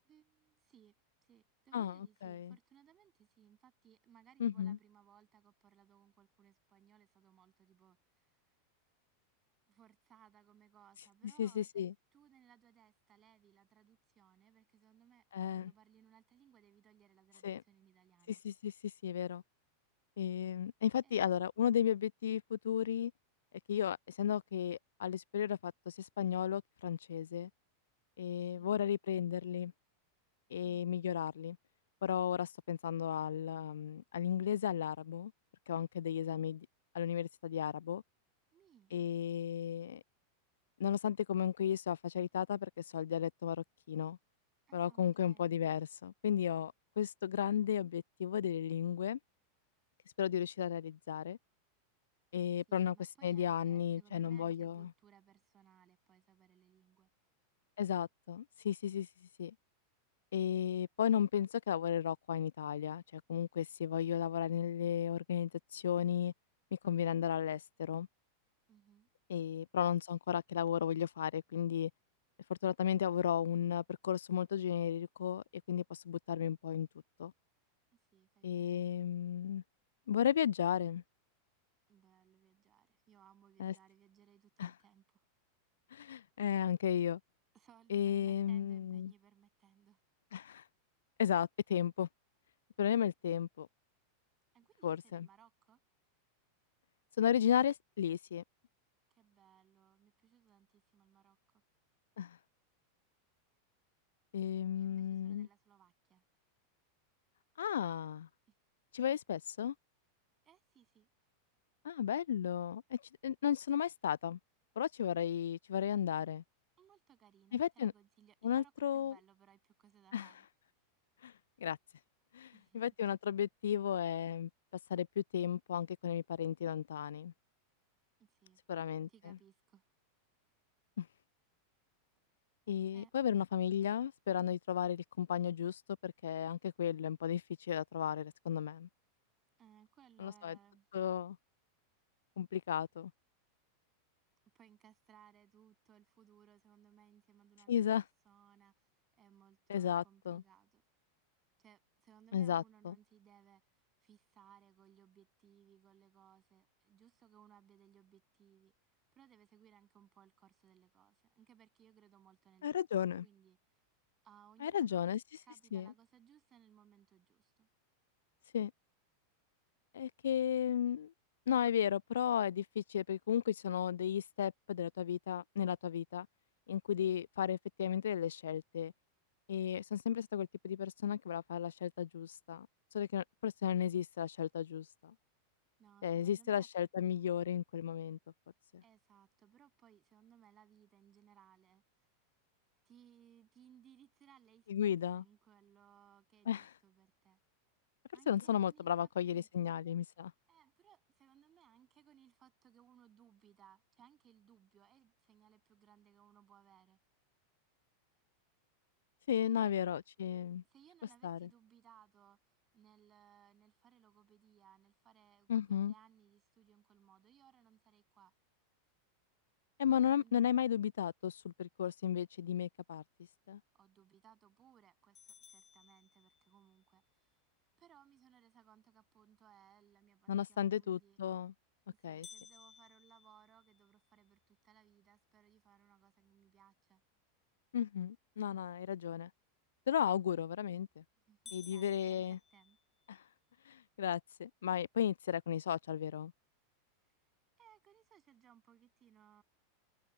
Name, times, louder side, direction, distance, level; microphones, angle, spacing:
voice 1, 0.0-8.3 9.7-11.8 12.1-18.4 21.0-21.3 28.4-28.7 30.5-30.8 38.5-38.9 44.7-45.6 52.7-57.1 68.7-69.1 77.9-78.9 81.9-85.2 87.5-90.0 94.5-95.8 99.1-101.4 104.7-106.2 110.4-111.1 116.8-120.5 122.5-122.8 128.2-128.6 129.1-129.8 132.9-133.1 139.6-140.9 144.5-148.7 149.1-150.8 151.6-153.7 154.0-158.7 159.1-163.8 164.2-165.0 165.4-167.7 185.8-186.7 188.8-191.8 192.8-197.4 198.1-199.5 200.5-207.0 209.4-209.7 210.7-218.3 220.0-220.4 223.7-227.3 227.8-231.2 231.9-237.0 241.3-242.8 247.6-249.4, right 10 dB, 25° right, 8.0 m, -65 dB
voice 2, 2.2-2.5 4.4-4.8 11.4-11.9 15.3-15.7 17.4-17.6 18.3-19.4 20.2-23.1 23.7-27.5 28.2-29.7 30.5-31.6 32.0-35.3 35.7-36.7 36.9-38.0 38.9-40.0 40.8-44.2 44.7-49.2 50.2-51.4 52.3-53.0 53.2-54.9 57.8-59.1 59.4-59.5 60.3-66.3 66.7-68.1 69.3-71.9 72.5-76.9 77.2-77.3 78.4-79.6 80.1-81.0 83.6-83.7 84.6-84.7 85.9-87.2 87.9-89.1 90.3-90.6 91.2-92.1 92.8-93.7 94.8-95.3 97.2-98.4 102.2-102.4 104.3-105.5 107.6-108.3 108.9-109.7 111.8-114.4 114.8-116.4 117.5-117.9 118.4-119.1 120.1-120.3 121.2-121.3 121.6-121.8 122.3-124.5 124.9-127.3 128.7-129.4 131.0-131.1 132.7-138.9 140.2-140.6 140.9-141.4 142.4-143.1 147.7-148.0 149.7-150.4 152.3-153.0 162.6-163.3 164.6-165.2 165.7-165.9 168.5-168.7 169.9-171.1 171.5-176.3 176.7-178.9 179.5-182.7 182.9-185.1 186.0-188.2 188.7-188.8 194.7-195.2 196.5-196.7 198.3-200.3 209.3-210.6 211.2-211.5 215.5-215.9 219.8-223.0 223.5-223.6 230.3-231.5 232.0-232.3 237.7-239.3 239.9-241.0 241.5-242.4 243.1-243.2 243.7-246.3, left 9 dB, 65° left, 0.4 m, -34 dB
sound 1, 225.1-226.7 232.2-234.4 234.9-235.0 235.5-235.6 236.2-236.6 240.2-240.6 241.0-241.1 241.5-243.2, left 7 dB, 20° left, 1.9 m, -58 dB
figure-of-eight pair, 90°, 0 cm